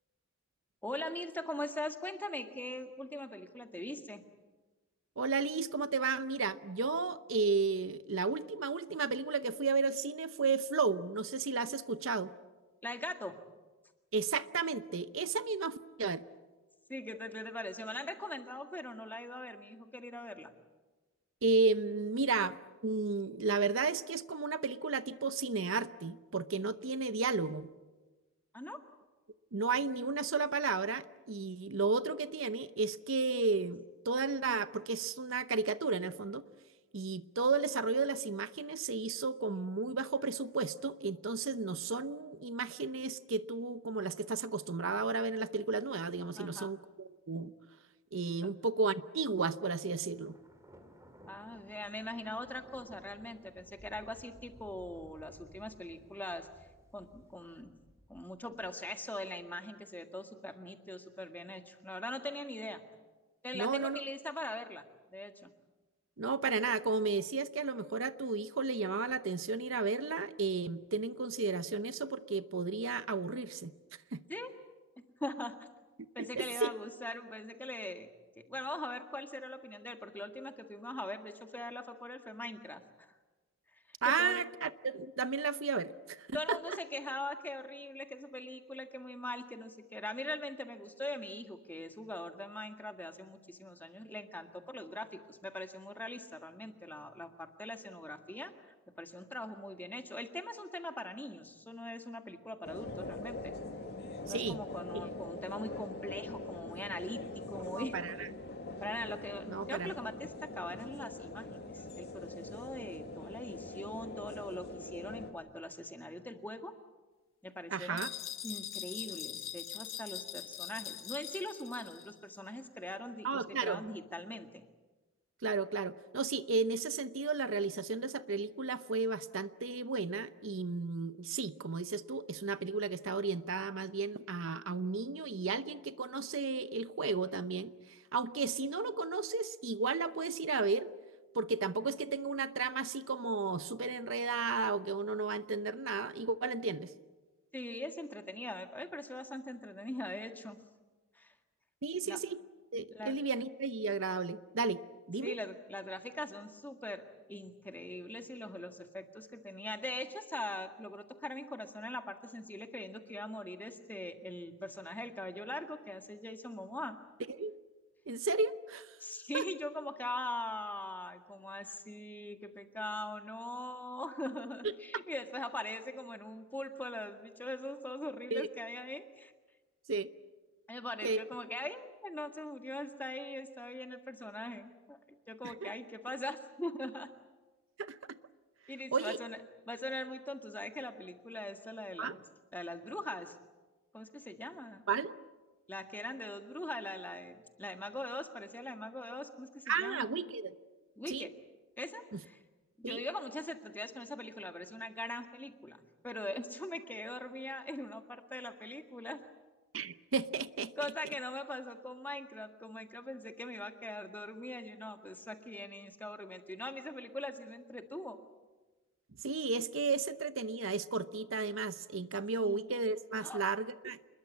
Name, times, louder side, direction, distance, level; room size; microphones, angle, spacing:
voice 1, 0.8-4.2 12.8-13.4 16.9-20.5 28.5-28.8 46.3-46.8 51.3-56.5 56.9-57.7 58.1-62.8 63.4-64.8 65.1-65.5 74.3-74.5 75.0-75.7 76.2-78.1 78.4-83.1 83.7-83.8 84.0-84.4 86.3-103.5 104.3-108.0 108.8-116.7 117.4-118.0 118.4-124.6 147.5-150.6 151.2-151.3 152.1-152.2 152.9-153.1 155.2-167.0 169.0-179.3 180.7-187.1 188.7-189.4 189.7-192.2 192.5-193.4 193.9-194.8 195.7-200.2 201.0-201.3 201.8-202.4 202.8-205.8 206.0-209.3 210.8-218.2 222.4-222.6 223.2-223.4, left 1 dB, 10° left, 1.7 m, -42 dB
voice 2, 5.2-12.3 14.1-16.2 21.4-22.6 22.8-27.7 29.5-36.4 36.9-47.5 48.1-50.4 63.5-64.0 66.2-73.7 74.1-74.2 76.2-76.7 84.0-86.8 104.3-104.6 104.9-105.0 107.8-108.3 109.5-109.9 117.7-118.1 123.2-123.9 125.4-140.9 141.3-146.9 151.8-152.4 152.7-154.8 155.1-155.3 167.4-167.5 168.1-168.9 169.3-169.5 178.3-178.5 179.9-180.1 181.0-181.2 185.4-185.7 187.8-188.2 188.9-189.2 192.0-192.2 194.9-195.1 199.7-200.5 201.1-201.3 202.1-202.2 202.8-203.0 209.7-210.7 219.2-224.1, right 4 dB, 75° right, 0.8 m, -33 dB
Thunder, 49.6-59.5, equal, 15° right, 2.8 m, -59 dB
sound 1, 102.6-115.3, left 2 dB, 55° left, 2.4 m, -43 dB
sound 2, 118.0-122.1, left 12 dB, 80° left, 1.9 m, -42 dB
27.5 x 21.5 x 8.4 m
head